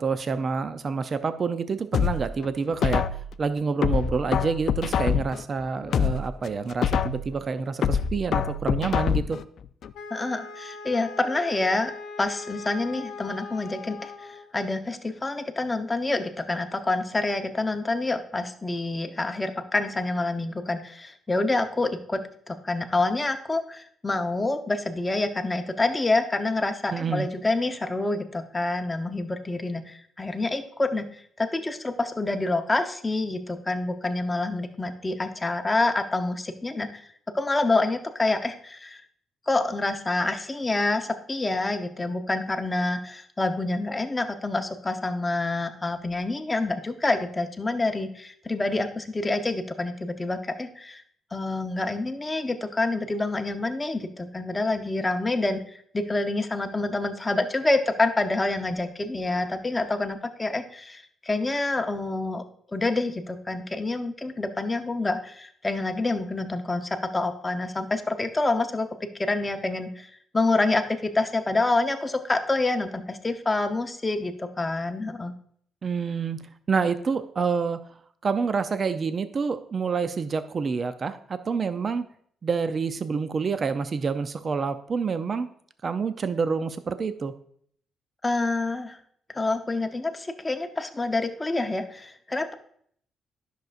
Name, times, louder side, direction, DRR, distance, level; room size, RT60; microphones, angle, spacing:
voice 1, 0.0-3.1 3.4-9.4 26.9-27.3 75.8-76.4 76.7-77.8 78.2-82.0 82.4-85.5 85.8-87.3, right 5 dB, 45° right, 11 dB, 0.5 m, -27 dB
sound 1, 1.9-3.3 3.8-5.4 5.8-7.3 7.8-9.4 9.8-9.9, left 7 dB, 60° left, 0.3 m, -25 dB
Wind instrument woodwind instrument, 9.9-14.5, left 4 dB, 90° left, 0.8 m, -40 dB
voice 2, 10.1-11.9 12.2-31.1 31.4-39.0 39.5-51.0 51.3-62.4 62.7-75.3 88.2-89.0 89.3-92.5, left 2 dB, 20° left, 6 dB, 0.8 m, -27 dB
10.5 x 6.4 x 2.5 m, 0.62 s
cardioid pair, 90°, 0 cm